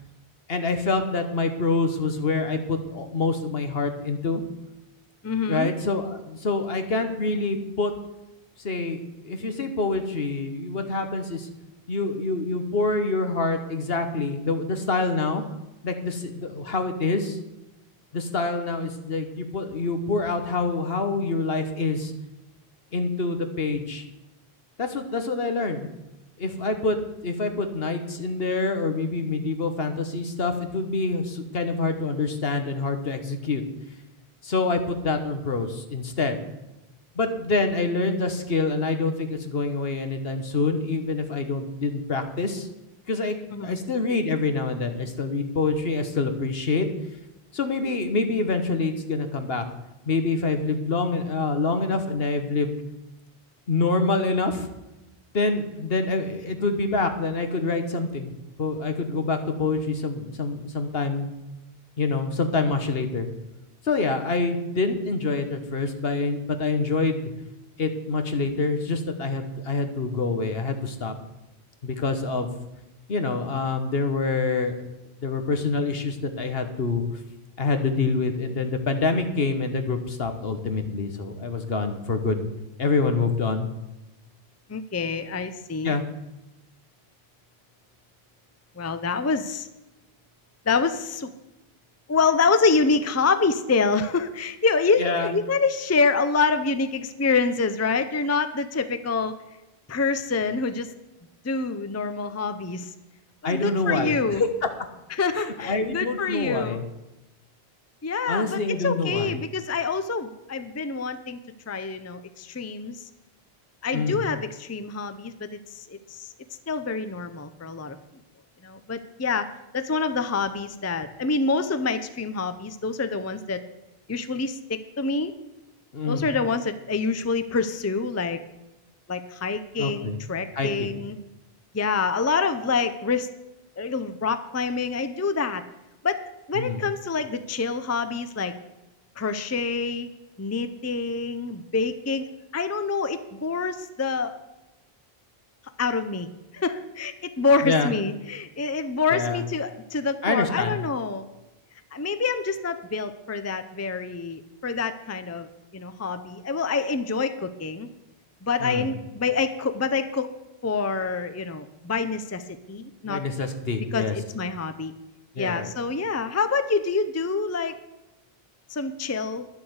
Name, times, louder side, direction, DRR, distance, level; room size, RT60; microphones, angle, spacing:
voice 1, 0.5-4.4 5.5-7.9 8.6-9.0 9.2-11.5 11.9-15.4 15.8-17.4 18.1-22.1 22.9-24.0 24.8-25.9 26.4-27.0 27.2-33.6 34.4-36.4 37.1-42.7 43.1-46.9 47.5-49.6 50.1-52.8 53.7-54.7 55.3-58.3 58.6-61.3 62.0-63.3 63.8-67.3 67.8-71.1 71.8-72.5 73.1-74.8 75.2-77.0 77.6-82.4 82.8-83.7 85.8-86.0 95.0-95.3 103.4-104.5 105.3-106.8 108.3-109.4 113.9-114.2 125.9-126.2 129.8-130.2 130.5-130.9 136.6-136.8 147.6-147.9 149.1-149.4 150.2-150.8 158.6-158.9 163.1-164.1 165.3-165.7, left 3 dB, 70° left, 7 dB, 1.5 m, -26 dB
voice 2, 5.2-5.7 43.5-43.8 84.7-86.0 88.8-89.7 90.7-91.3 92.1-99.4 99.9-100.9 101.4-102.9 103.4-104.4 105.1-106.8 108.0-111.4 111.7-113.0 113.8-116.3 116.7-118.0 118.6-119.5 119.7-123.6 124.1-125.3 126.1-128.4 129.1-131.2 131.7-133.3 133.8-135.6 136.0-138.6 139.2-140.1 140.4-144.4 145.8-146.3 146.5-151.3 151.9-155.5 155.7-157.9 158.4-160.3 160.6-163.2 163.9-164.9 165.4-167.8 168.7-169.5, left 4 dB, 20° left, 11 dB, 0.5 m, -26 dB
11.0 x 7.4 x 8.0 m, 0.97 s
omnidirectional pair, 1.0 m